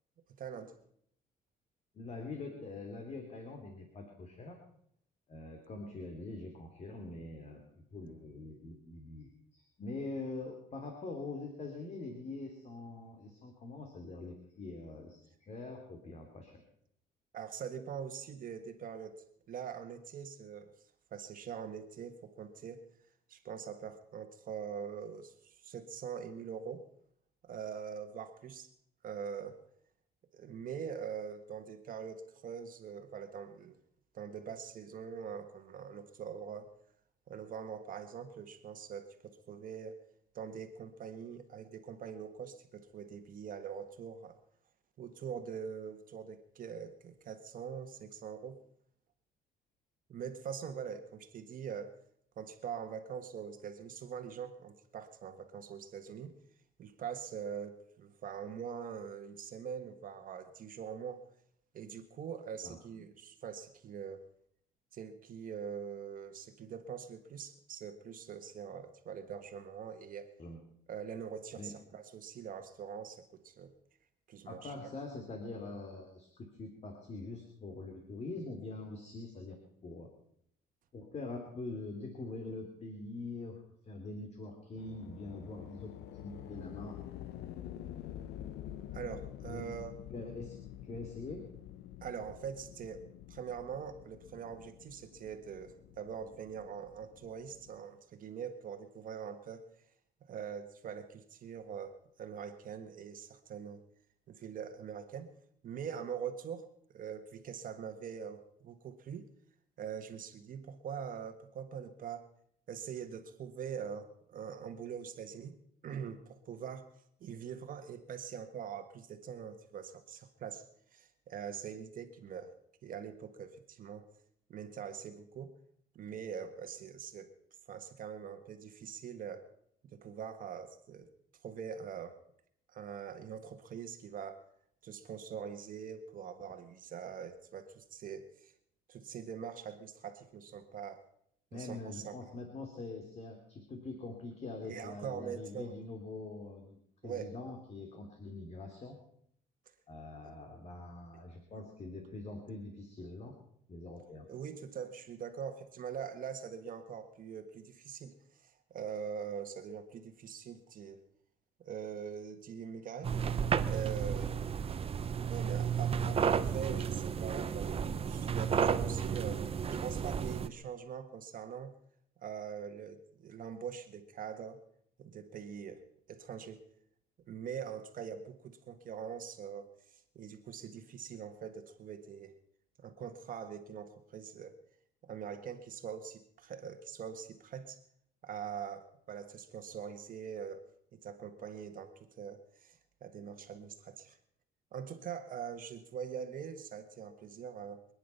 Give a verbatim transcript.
au Thaïlande. La vie, de- euh, la vie au Thaïlande n'était pas trop chère. Euh, comme tu as dit, je confirme, mais euh, il faut le, le- les billets. Mais euh, par rapport aux États-Unis, les billets sont, ils sont comment? C'est-à-dire les prix, euh, c'est cher ou bien pas cher? Alors, ça dépend aussi des, des périodes. Là, en été, c'est enfin, c'est cher en été, il faut compter, je pense, à part, entre euh, sept cents et mille euros, euh, voire plus. Euh, mais euh, dans des périodes creuses, euh, voilà, dans, dans des basses saisons, euh, comme en octobre, en novembre, par exemple, je pense que tu peux trouver dans des compagnies, avec des compagnies low cost, tu peux trouver des billets à leur retour autour de, autour de qu- quatre cents, cinq cents euros. Mais de toute façon, voilà, comme je t'ai dit, euh, quand tu pars en vacances aux États-Unis, souvent les gens, quand ils partent en vacances aux États-Unis, ils passent euh, enfin, au moins euh, une semaine, voire euh, dix jours au moins. Et du coup, euh, ce Ah, qui, enfin, ce qui, euh, c'est qui, euh, ce qu'ils dépensent le plus, c'est plus, euh, c'est, euh, tu vois, l'hébergement et je- euh, la nourriture sur mais place aussi. Les restaurants, ça coûte euh, plus ou à moins part cher. ça, c'est-à-dire, euh, est-ce que tu es parti juste pour le tourisme ou bien aussi, c'est-à-dire pour, pour faire un peu de découvrir le pays, faire des networking ou bien avoir des opportunités là-bas? Alors, Tu as, euh, tu as ess- tu as essayé? alors en fait, c'était premièrement, le premier objectif, c'était de d'abord de venir en, en touriste, entre guillemets, pour découvrir un peu, euh, tu vois, la culture euh, américaine et certaines villes américaines. Mais à mon retour, euh, vu que ça m'avait euh, beaucoup plu, euh, je me suis dit pourquoi, euh, pourquoi pas ne pas essayer de trouver euh, un, un boulot aux États-Unis pour pouvoir y vivre et passer encore plus de temps, tu vois, sur, sur place. Euh, c'est une idée qui me, qui à l'époque, effectivement, m'intéressait beaucoup. Mais euh, bah, c'est, c'est, enfin, c'est quand même un peu difficile euh, de pouvoir euh, de trouver euh, un- une entreprise qui va te sponsoriser pour avoir le visa. Et, tu vois, toutes ces, toutes ces démarches administratives ne sont pas, ne sont pas Même, je simples. pense maintenant, c'est, c'est un petit peu plus compliqué Et avec la- encore l'arrivée maintenant, du nouveau euh, ouais. président qui est contre l'immigration. Euh, ben, je pense que c'est de plus en plus difficile, non? Les Européens. Oui, tout à fait, je suis d'accord. Effectivement, là, là, ça devient encore plus, euh, plus difficile. Euh, ça devient plus difficile d'y euh, d'y immigrer. Euh, mais ap- après, je sais pas, bon, il y a toujours aussi, euh, je pense pas qu'il y ait des changements concernant euh, le- l'embauche des cadres des pays étrangers. Mais en tout cas, il y a beaucoup de concurrence euh, et du coup, c'est difficile en fait de trouver des, un contrat avec une entreprise euh, américaine qui soit aussi, prêt- euh, qui soit aussi prête à voilà, te sponsoriser euh, et t'accompagner dans toute euh, la démarche administrative. En tout cas, euh, je dois y aller. Ça a été un plaisir. euh,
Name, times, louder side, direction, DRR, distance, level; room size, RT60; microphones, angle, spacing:
voice 1, 0.4-0.7 17.3-20.7 21.1-22.8 23.3-26.9 27.4-28.7 29.0-29.6 30.3-33.8 34.1-36.7 37.3-40.0 40.4-44.4 45.0-48.6 50.1-52.0 52.4-56.4 56.8-61.2 61.7-64.2 64.9-70.3 70.9-73.7 74.3-74.9 88.9-90.0 92.0-99.6 100.3-103.8 104.3-105.3 105.6-109.3 109.8-112.3 112.7-115.6 115.8-116.9 117.2-120.6 120.9-122.5 122.8-124.1 124.5-125.5 126.0-127.3 127.7-129.5 129.8-131.1 131.4-132.2 132.7-134.4 134.8-138.5 138.9-141.0 141.5-142.2 144.6-145.8 147.0-147.3 150.2-150.3 154.3-161.0 161.6-163.1 163.7-164.9 165.3-167.8 168.1-169.4 169.7-171.7 172.2-174.6 175.0-175.8 176.1-176.6 177.3-182.3 182.8-184.6 185.0-187.8 188.2-190.6 190.9-194.2 194.7-197.8, right 7 dB, 55° right, 8 dB, 1.7 m, -43 dB
voice 2, 1.9-4.6 5.3-16.6 62.6-62.8 70.4-70.6 71.6-71.7 74.5-80.1 80.9-87.0 89.5-89.7 90.1-91.5 141.5-146.8 147.0-149.0 149.9-153.4 153.7-154.3, left 3 dB, 40° left, 4 dB, 2.9 m, -44 dB
sound 1, 84.8-97.8, left 11 dB, 80° left, 0.9 m, -48 dB
sound 2, 163.0-170.5, right 7 dB, 35° right, 0.9 m, -32 dB
25.0 x 10.0 x 5.6 m, 0.68 s
cardioid pair, 110°, 17 cm